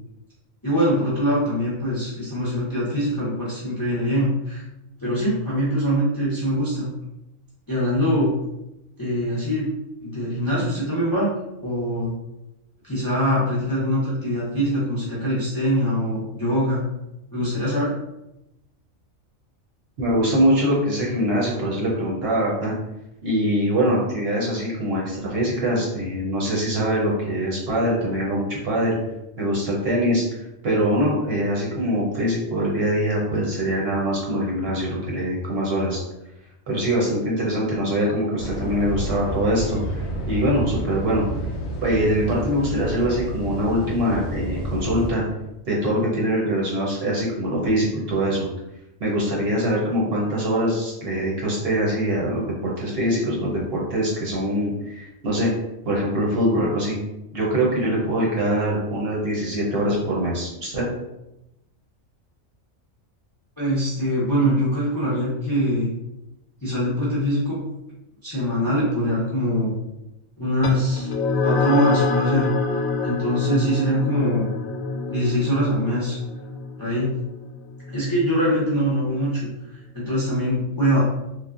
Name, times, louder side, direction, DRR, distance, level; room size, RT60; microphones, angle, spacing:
voice 1, 0.6-4.6 5.0-6.9 7.7-8.3 9.0-9.7 10.0-11.3 11.6-12.1 12.8-16.8 17.3-17.9 63.6-65.9 66.6-67.6 68.2-69.8 70.4-71.1 71.4-72.5 73.0-74.5 75.1-76.2 76.8-77.1 77.9-81.0, equal, 25° left, -8 dB, 0.5 m, -23 dB
voice 2, 20.0-22.7 23.2-29.0 29.4-30.2 30.6-36.0 36.7-41.2 41.8-45.2 45.7-48.4 49.0-55.5 55.8-57.0 57.3-60.9, equal, 55° right, -5 dB, 0.8 m, -23 dB
sound 1, 38.4-45.1, equal, 65° left, 0.8 m, -30 dB
sound 2, 70.6-79.5, left 4 dB, 90° left, 1.0 m, -27 dB
3.1 x 2.1 x 2.4 m, 0.90 s
omnidirectional pair, 1.4 m